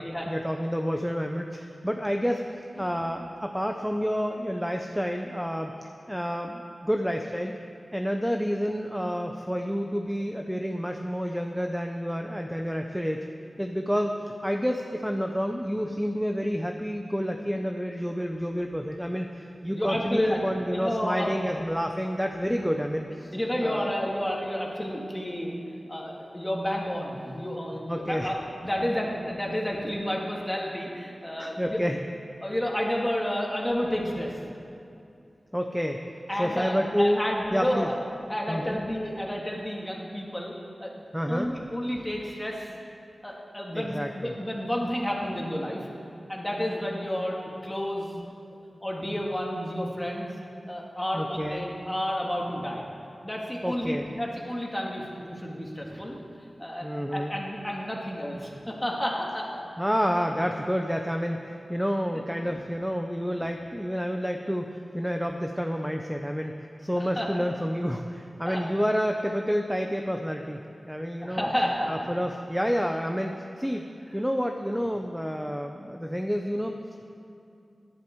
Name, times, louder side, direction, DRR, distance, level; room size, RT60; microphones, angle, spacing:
voice 1, 0.3-2.4 2.8-5.7 6.1-7.5 7.9-13.2 13.6-23.3 23.6-23.9 27.9-28.3 31.4-32.0 35.5-36.0 36.4-37.2 37.5-37.9 38.5-38.8 41.1-41.5 43.7-44.3 51.1-51.6 53.6-54.1 56.8-57.4 59.8-71.5 71.9-73.8 74.1-76.8, equal, ahead, 4 dB, 0.8 m, -29 dB
voice 2, 19.7-20.4 20.7-21.3 22.4-22.6 23.3-28.4 28.6-31.8 32.4-34.3 36.3-38.0 38.3-40.5 40.8-40.9 41.3-42.7 43.2-45.9 46.3-47.4 47.6-48.1 48.8-50.3 50.7-52.8 53.2-56.2 56.6-59.6 62.1-62.3 63.4-63.5 67.0-67.5 68.4-68.6 71.2-72.1, equal, 15° left, -2 dB, 2.6 m, -30 dB
18.5 x 11.0 x 4.8 m, 2.5 s
wide cardioid pair, 65°, 0 cm